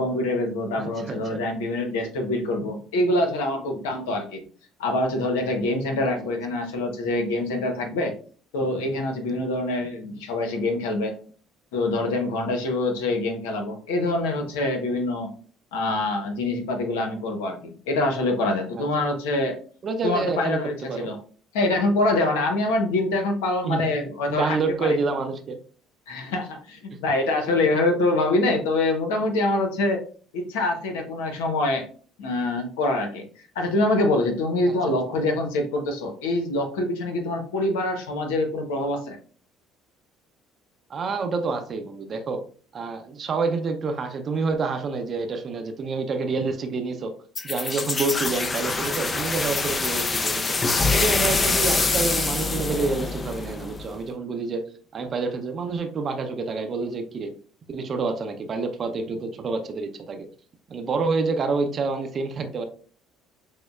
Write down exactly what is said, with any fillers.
Computer বেচবো। তারপর আচ্ছা, হচ্ছে ধরো আচ্ছা। যে আমি বিভিন্ন ডেস্কটপ বিল্ড করব। এগুলা আসলে আমার খুব টানতো আরকি। আবার হচ্ছে ধরো যে একটা গেম সেন্টার রাখবো। এখানে আসলে হচ্ছে যে গেম সেন্টার থাকবে। তো এখানে হচ্ছে বিভিন্ন ধরনের সবাই এসে গেম খেলবে। তো ধরো যে আমি ঘন্টা হিসেবে হচ্ছে গেম খেলাবো। এই ধরনের হচ্ছে বিভিন্ন আ জিনিসপাতিগুলো আমি করবো আরকি। এটা আসলে করা যায়। তো তোমার আচ্ছা। হচ্ছে ওরা তোমার চাইলে তো এখনো পাইলটের করতে ইচ্ছা পারো। ছিল। হ্যাঁ, এটা এখন করা যায়। মানে আমি আমার ড্রিমটা এখন পালন মানে হয়তো ডাউনলোড আনতে করে পারি। দিলাম মানুষকে। না, এটা আসলে এভাবে তো ভাবি নাই। তবে মোটামুটি আমার হচ্ছে ইচ্ছা আছে এটা কোন এক সময় আ করার আরকি। আচ্ছা তুমি আমাকে বলো যে তুমি তোমার আচ্ছা, আচ্ছা। লক্ষ্য যে এখন সেট করতেছো, এই লক্ষ্যের পিছনে কি তোমার পরিবার আর সমাজের কোন প্রভাব আছে? আ ওটা তো আছেই বন্ধু। দেখো, আ সবাই কিন্তু একটু হাসে। তুমি হয়তো হাসো নাই যে এটা শুইনা যে তুমি এটাকে রিয়ালিস্টিকলি নিছো। যে আমি যখন বলছি যে আমি পাইলট হতে চাই, তুমি কেন আসলে রিয়ালিস্টিকলি নিছো? এটা দেখা যাচ্ছে যে আজকাল মানুষ কিন্তু রিয়ালিস্টিক ভাবে নেয় না, বুঝছো? আমি যখন বলি যে আমি পাইলট হতে চাই, মানুষ একটু বাঁকা চোখে তাকায়, বলে যে কিরে তুই কি ছোট বাচ্চা নাকি? পাইলট হওয়াতে একটু তো ছোট বাচ্চাদের ইচ্ছা থাকে। মানে বড় হয়ে যে কারো ইচ্ছা মানে সেম থাকতে পারে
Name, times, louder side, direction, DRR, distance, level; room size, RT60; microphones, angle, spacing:
voice 1, 0.0-4.5 4.8-8.1 8.5-11.1 11.7-15.3 15.7-19.6 20.0-21.2 21.5-25.0 26.1-30.0 30.3-31.8 32.2-33.2 33.5-39.2, left 2 dB, 85° left, 3 dB, 0.8 m, -25 dB
voice 2, 0.8-1.4 6.2-6.3 18.8-19.0 19.8-20.6 20.9-21.1 23.6-23.9 24.3-25.6 26.9-27.0 34.6-34.8 40.9-42.4 42.7-47.1 47.4-50.6 50.9-54.6 54.9-57.3 57.7-60.3 60.7-62.6, right 4 dB, 45° right, 6 dB, 0.6 m, -28 dB
sound 1, 47.3-54.0, left 3 dB, 30° left, 0.5 m, -25 dB
6.3 x 2.1 x 2.3 m, 0.42 s
hypercardioid pair, 65°, 0 cm